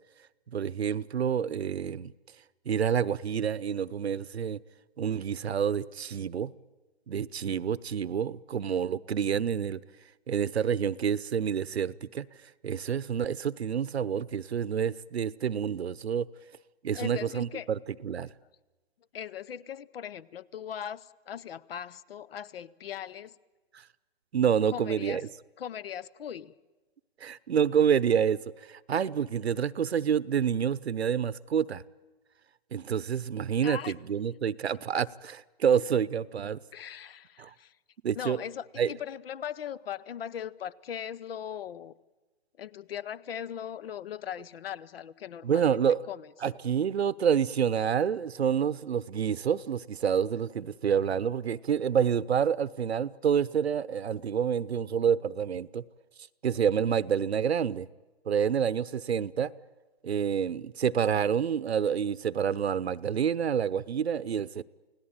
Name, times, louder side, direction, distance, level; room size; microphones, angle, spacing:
voice 1, 0.5-2.1 2.7-4.6 5.0-6.5 7.1-9.8 10.3-12.3 12.6-16.3 16.8-18.3 24.3-25.2 27.2-31.8 32.7-35.1 35.6-36.6 37.4-37.5 38.0-38.4 38.8-38.9 45.4-46.0 46.4-55.8 56.4-57.9 58.3-59.5 60.0-64.6, right 8 dB, 85° right, 0.9 m, -28 dB
voice 2, 16.9-17.7 19.1-23.3 24.7-25.2 25.6-26.5 33.6-33.9 34.9-35.0 36.7-37.8 38.1-41.9 42.6-45.8 46.1-46.3, left 9 dB, 65° left, 0.9 m, -39 dB
29.0 x 17.5 x 8.9 m
hypercardioid pair, 150°, 31 cm